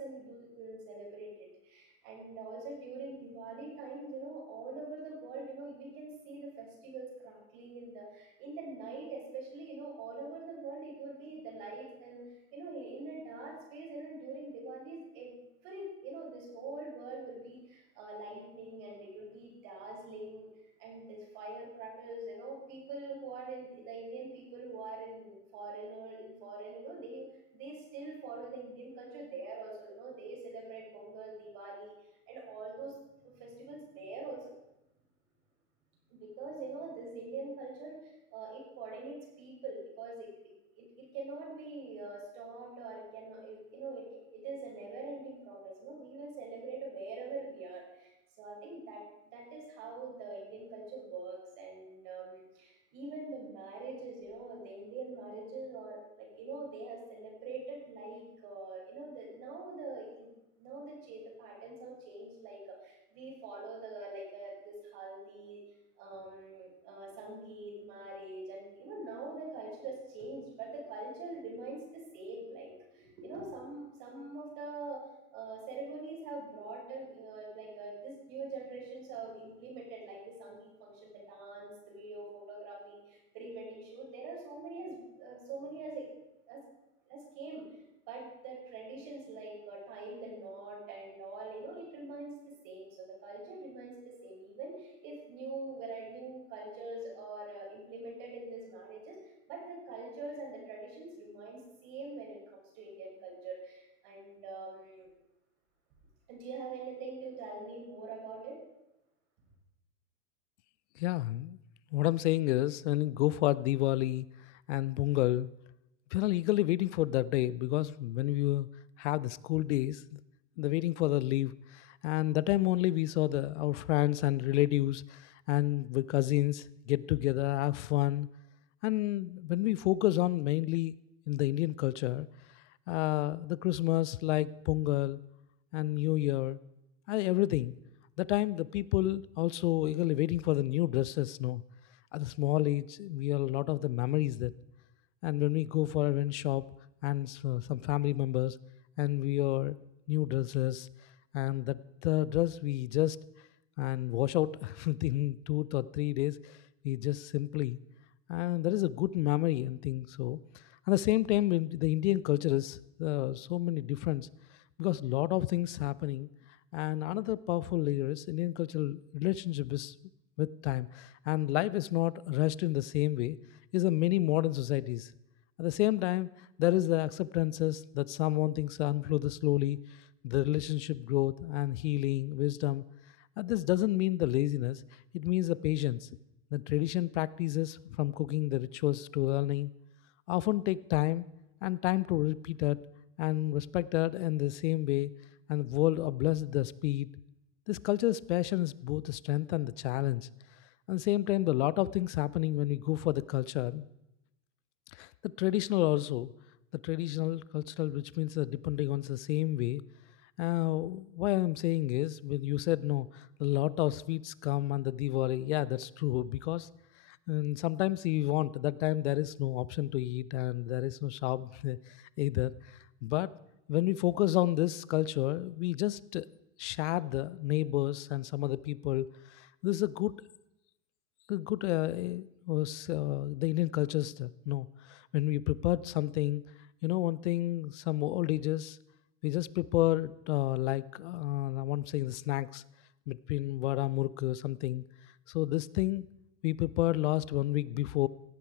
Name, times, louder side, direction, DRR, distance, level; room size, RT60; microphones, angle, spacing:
voice 1, 0.0-12.2 12.5-20.5 20.8-27.3 27.5-31.9 32.3-32.9 33.2-34.5 36.1-60.3 60.6-65.6 66.0-75.0 75.3-86.1 86.5-86.6 87.1-87.6 88.1-92.4 92.6-99.2 99.5-105.1 106.3-108.6, right 3 dB, 50° right, -1 dB, 6.1 m, -44 dB
voice 2, 111.0-111.6 111.9-114.3 114.7-115.5 116.1-118.7 119.0-120.2 120.6-128.3 128.8-131.0 131.3-132.3 132.9-135.2 135.7-136.6 137.1-137.7 138.2-141.6 142.1-144.5 145.2-146.6 147.0-148.6 149.0-149.8 150.1-150.9 151.3-153.2 153.8-156.5 156.8-157.8 158.3-160.4 160.9-164.3 164.8-166.3 166.7-169.9 170.4-173.4 173.7-175.1 175.6-176.3 176.6-179.8 180.2-182.8 183.4-184.8 185.1-186.1 186.5-189.7 190.3-191.3 191.6-192.8 193.2-195.1 195.5-197.1 197.7-200.3 200.9-203.9 204.9-206.3 206.7-209.8 210.4-216.7 217.1-221.8 222.2-222.5 223.0-223.3 223.7-226.3 226.6-229.1 229.4-230.1 231.3-236.4 236.8-238.8 239.2-242.6 243.1-244.8 245.3-246.0 246.4-248.1, left 16 dB, 75° left, 21 dB, 0.5 m, -30 dB
16.5 x 8.9 x 4.8 m, 0.90 s
supercardioid pair, 140°, 36 cm